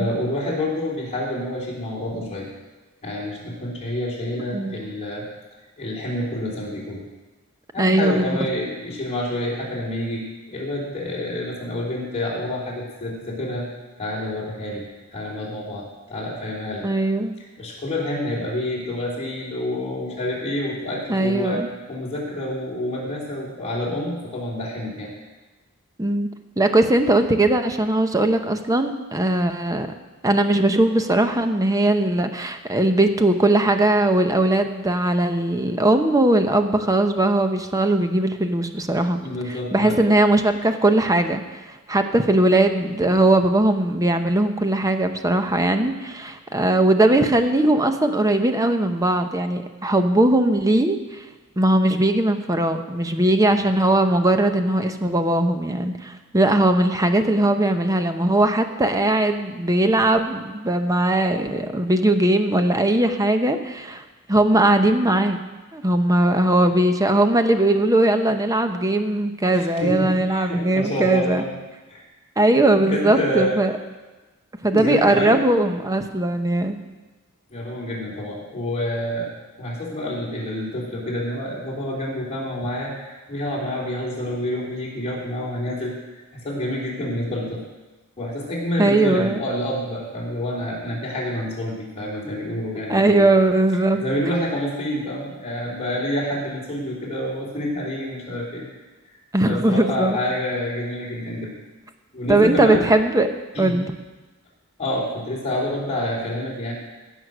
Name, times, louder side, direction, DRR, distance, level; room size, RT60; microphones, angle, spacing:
voice 1, 0.0-2.5 3.0-5.3 5.8-7.0 7.7-13.7 14.0-16.9 17.6-25.1 39.2-40.0 69.5-71.5 71.9-72.0 72.8-73.6 74.7-75.4 77.5-79.3 79.6-86.0 86.3-87.6 88.2-93.3 94.0-98.7 99.0-99.1 99.5-101.5 102.1-102.9 103.5-103.8 104.8-106.7, left 1 dB, 30° left, -4 dB, 3.2 m, -28 dB
voice 2, 7.8-8.4 16.8-17.4 21.1-21.7 26.0-26.3 26.6-29.9 30.2-39.2 39.7-41.6 41.9-51.2 51.6-65.4 65.7-71.4 72.4-73.7 74.6-76.8 88.8-89.4 92.9-94.0 99.3-100.2 102.3-103.3 103.6-103.9, right 1 dB, 15° right, 7 dB, 0.8 m, -19 dB
16.0 x 6.4 x 6.2 m, 1.2 s
head